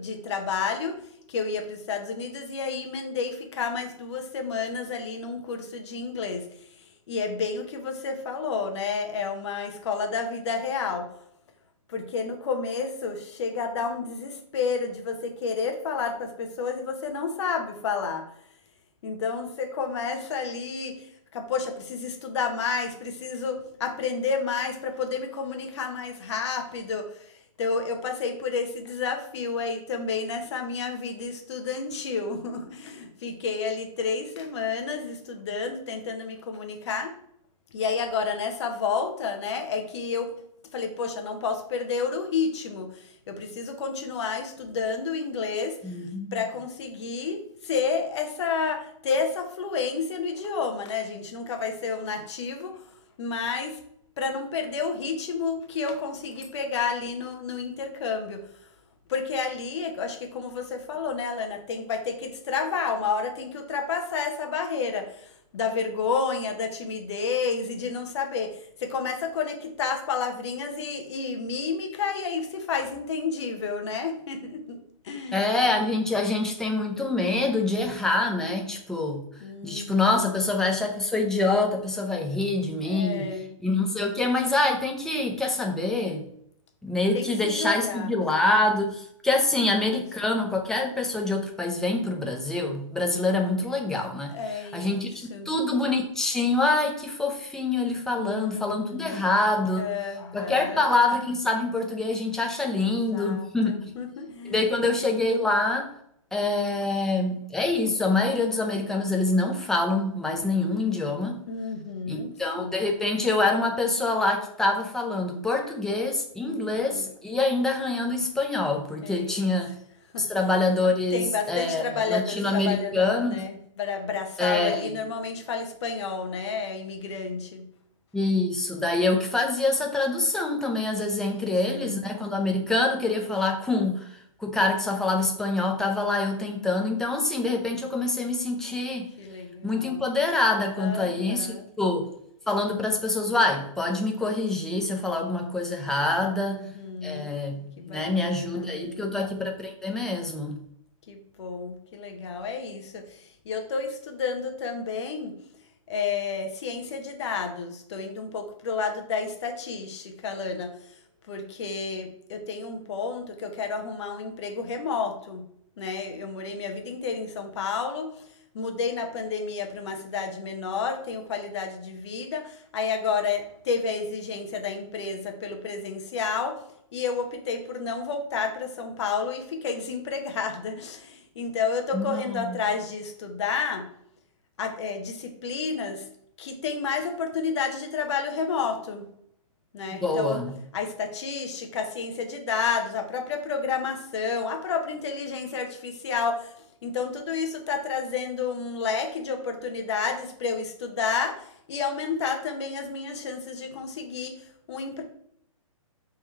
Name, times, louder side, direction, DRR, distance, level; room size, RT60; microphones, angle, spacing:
voice 1, 0.0-6.5 6.8-11.1 11.9-18.3 19.0-21.1 21.3-37.1 37.7-40.3 40.7-46.1 46.3-52.8 53.2-53.8 54.2-58.5 59.1-75.8 79.4-80.4 82.8-83.5 87.1-88.2 89.8-90.0 94.3-95.5 98.1-99.3 99.8-100.8 102.7-104.8 111.5-112.8 116.5-117.1 119.0-119.5 120.1-120.3 121.1-127.7 131.0-132.0 139.2-140.0 140.8-141.7 146.2-147.3 147.8-149.1 151.1-155.3 155.9-161.0 161.3-165.5 165.8-168.3 168.5-176.6 176.9-183.9 184.6-186.0 186.4-189.1 189.7-190.4 190.7-205.0, left 5 dB, 55° left, 4 dB, 1.0 m, -30 dB
voice 2, 45.8-46.4 75.3-79.2 79.6-83.3 83.6-86.3 86.8-99.8 100.3-103.9 104.4-105.9 106.3-111.4 112.1-119.7 120.2-123.4 124.4-124.9 128.1-134.1 134.4-139.1 139.6-142.1 142.5-146.6 147.0-150.6 181.9-182.6 189.9-190.5, left 2 dB, 5° left, 1 dB, 0.4 m, -26 dB
3.7 x 2.9 x 4.4 m, 0.69 s
hypercardioid pair, 140°, 18 cm